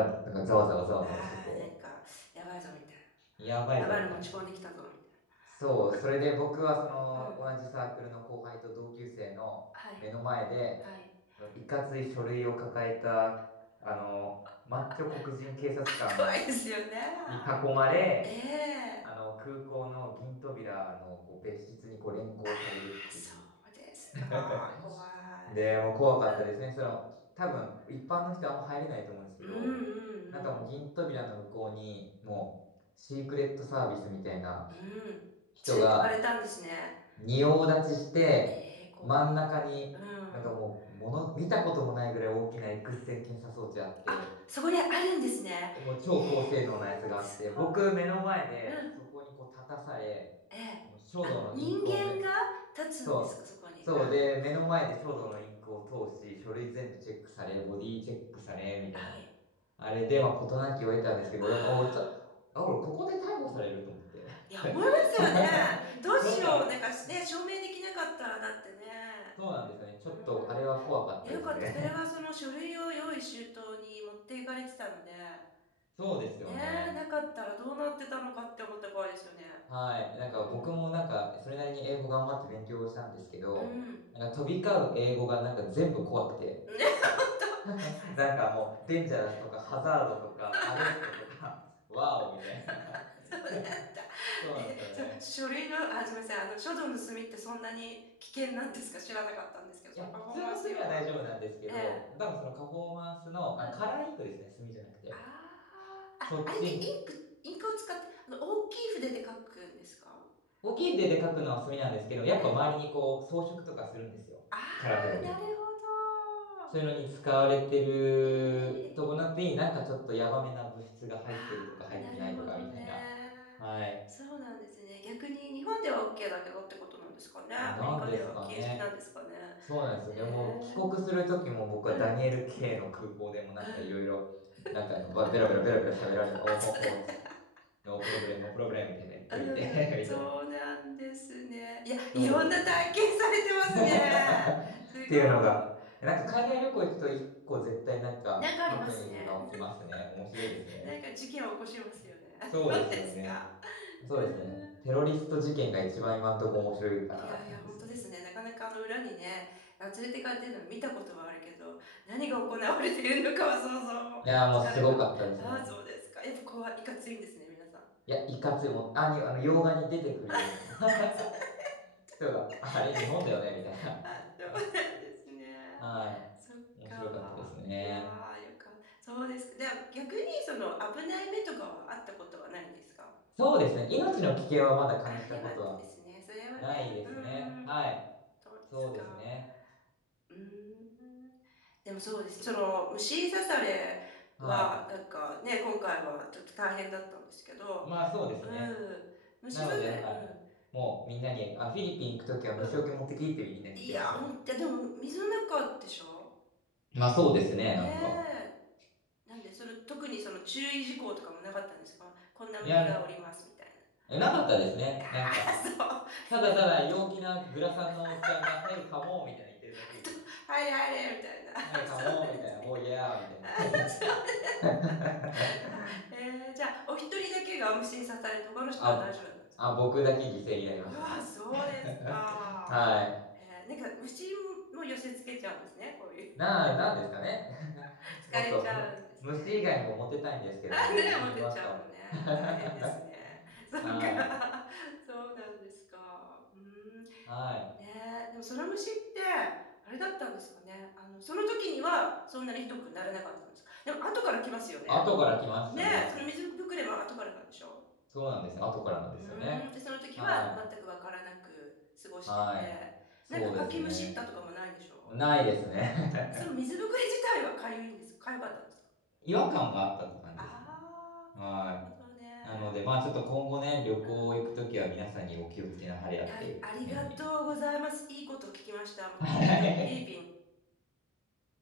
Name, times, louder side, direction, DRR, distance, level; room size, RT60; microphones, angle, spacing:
voice 1, 0.0-1.6 3.4-4.0 5.6-9.6 10.0-10.7 11.4-13.3 13.8-14.3 14.7-14.8 15.1-16.2 17.3-18.3 19.0-21.6 21.8-22.9 23.1-23.4 24.0-24.9 25.1-27.0 27.4-29.7 30.3-32.4 33.0-34.6 35.7-36.0 37.2-38.5 39.0-39.9 40.3-44.2 45.7-48.8 49.1-49.2 49.5-50.2 50.9-52.1 53.1-53.2 53.9-59.1 59.8-62.0 62.5-64.4 64.6-66.6 69.4-71.8 76.0-76.9 79.7-83.7 84.1-86.5 87.7-90.9 91.9-92.9 93.3-93.6 94.4-95.1 99.9-100.1 100.3-105.1 106.3-106.8 110.6-114.3 114.8-115.3 116.7-123.0 123.6-124.0 127.6-128.8 129.7-134.2 134.7-137.0 137.8-140.2 142.1-142.4 143.7-145.5 146.0-148.4 148.9-150.9 152.5-153.3 154.1-154.5 154.8-157.7 164.2-165.6 168.1-170.5 170.8-171.2 172.2-173.9 175.8-176.2 176.8-178.0 183.4-185.7 186.6-188.0 188.7-189.4 194.4-194.6 197.8-198.6 199.5-200.2 200.7-204.0 206.9-208.1 212.6-212.9 214.1-215.4 216.3-220.0 221.6-223.8 224.6-226.0 228.8-229.0 229.6-230.9 231.5-231.7 232.0-233.1 236.4-238.8 239.2-240.8 241.3-241.7 242.1-242.9 243.4-243.5 243.8-244.2 247.3-247.6 254.9-256.1 258.1-259.6 260.2-260.5 262.3-262.7 263.3-264.1 265.1-266.4 269.2-270.5 271.3-271.8 272.4-276.6 276.8-277.0 279.2-279.9, left 2 dB, 55° left, -3 dB, 1.4 m, -32 dB
voice 2, 1.0-3.0 3.4-4.9 5.4-5.6 7.2-7.4 9.7-10.1 10.8-11.0 11.3-11.5 15.1-15.2 15.8-17.6 18.2-19.1 22.4-25.5 26.3-26.4 29.4-30.6 34.7-35.2 35.6-36.9 38.7-39.3 39.9-40.5 44.1-47.8 48.7-48.9 50.5-50.8 51.2-53.2 53.6-54.1 58.9-59.2 61.4-62.0 64.2-65.7 66.0-69.3 70.1-70.6 71.2-75.4 76.4-79.6 80.3-80.7 83.6-84.0 86.7-87.9 90.5-91.1 92.4-92.5 93.3-98.0 98.3-101.0 101.7-102.0 103.6-103.7 105.1-107.0 107.4-110.2 112.4-112.5 114.5-116.8 118.2-119.1 121.3-123.6 124.2-126.6 126.9-129.9 130.1-131.0 131.9-132.1 133.6-133.9 134.6-134.8 135.9-136.0 136.5-136.9 138.0-138.5 139.3-139.8 140.1-144.5 144.9-145.6 146.2-146.6 148.4-149.3 150.3-152.8 153.2-154.9 157.2-164.2 164.6-164.8 165.4-167.7 170.3-171.0 171.3-171.7 172.1-172.2 172.7-173.0 173.7-176.6 176.9-177.5 177.8-182.0 182.3-183.1 184.1-184.3 185.1-185.5 186.0-187.7 188.5-188.6 189.0-189.7 190.3-191.3 191.9-197.8 198.4-199.0 199.4-200.3 202.6-202.8 203.8-206.3 207.7-208.5 209.3-213.4 215.0-216.3 218.0-218.5 219.7-222.1 223.1-224.6 225.3-225.6 225.9-229.3 230.8-232.8 233.4-236.3 238.0-239.0 239.3-239.6 240.7-247.3 247.7-249.5 249.8-253.3 253.7-255.0 255.7-257.7 259.2-262.3 262.6-262.9 263.3-265.0 266.4-268.5 270.4-271.4 272.0-272.8 274.0-274.3 275.8-279.2 279.5-280.2, left 1 dB, 10° left, -8 dB, 2.3 m, -37 dB
8.0 x 4.7 x 2.9 m, 0.82 s
head